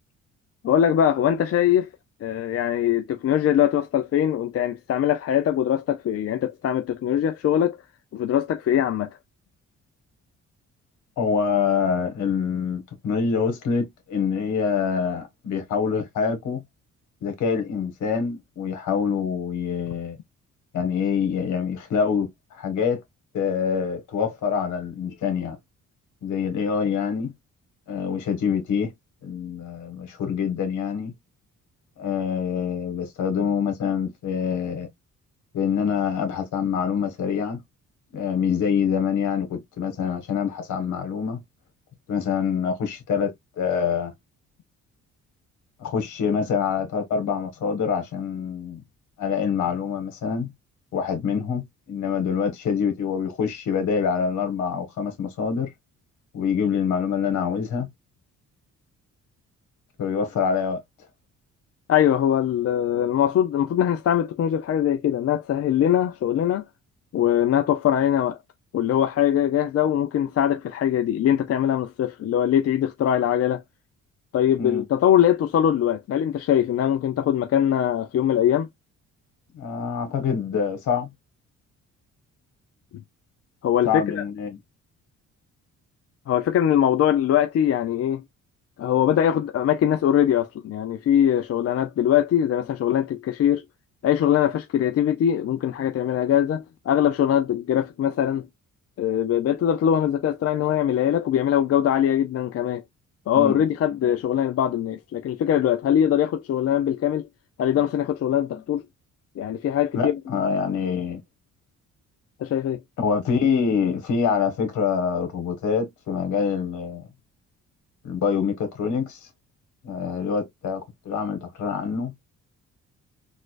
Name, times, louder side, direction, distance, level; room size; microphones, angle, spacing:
voice 1, 0.6-1.9 2.2-7.8 8.1-9.1 61.9-66.6 67.1-68.4 68.7-73.6 74.3-78.7 83.6-84.2 86.3-88.2 88.8-93.6 94.0-98.5 99.0-102.8 103.3-107.3 107.6-108.8 109.4-110.2 112.4-112.8, left 10 dB, 50° left, 0.5 m, -22 dB
voice 2, 11.2-16.6 17.2-20.2 20.7-23.0 23.3-25.6 26.2-27.3 27.9-28.9 29.2-31.1 32.0-34.9 35.5-37.6 38.1-41.4 42.1-44.1 45.8-48.8 49.2-50.5 50.9-55.7 56.3-57.9 60.0-60.8 74.6-74.8 79.5-81.1 83.8-84.6 103.3-103.6 108.5-108.6 109.9-111.2 113.0-117.1 118.0-119.3 119.8-122.1, left 6 dB, 75° left, 1.5 m, -25 dB
4.1 x 2.5 x 2.5 m
cardioid pair, 90°, 30 cm